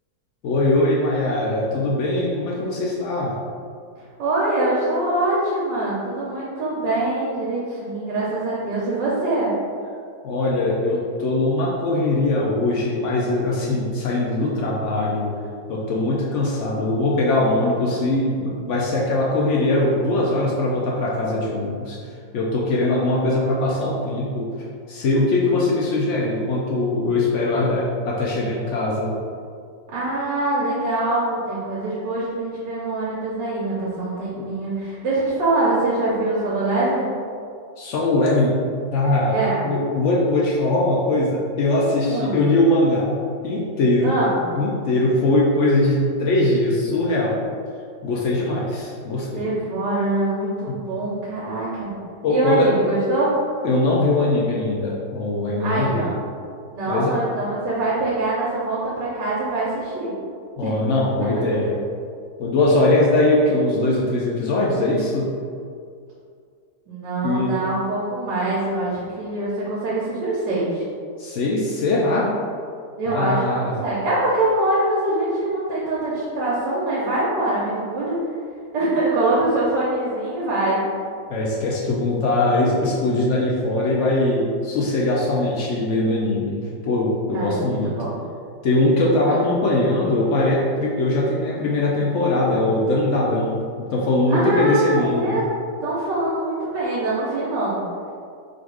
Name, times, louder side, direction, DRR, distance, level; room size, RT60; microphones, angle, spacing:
voice 1, 0.4-3.4 10.2-15.3 15.7-22.0 22.3-24.5 24.9-29.1 37.8-38.5 38.9-39.3 39.6-43.2 43.4-44.1 44.5-47.4 48.0-49.4 50.7-50.8 52.2-52.7 53.6-56.1 56.9-57.1 60.6-61.7 62.4-65.3 67.2-67.5 71.2-72.3 73.0-73.8 81.3-86.6 86.8-87.9 88.6-93.6 93.9-95.4, left 2 dB, 85° left, -4 dB, 0.6 m, -21 dB
voice 2, 4.2-9.5 29.9-37.1 39.3-39.6 42.1-42.3 44.0-44.4 49.3-51.9 52.3-53.3 55.6-56.1 56.7-60.1 60.6-60.7 66.9-70.8 73.0-78.2 78.7-80.8 87.3-88.2 89.2-89.7 94.3-95.4 95.8-97.8, right 2 dB, 80° right, -8 dB, 1.4 m, -24 dB
3.8 x 2.5 x 4.6 m, 2.2 s
omnidirectional pair, 1.9 m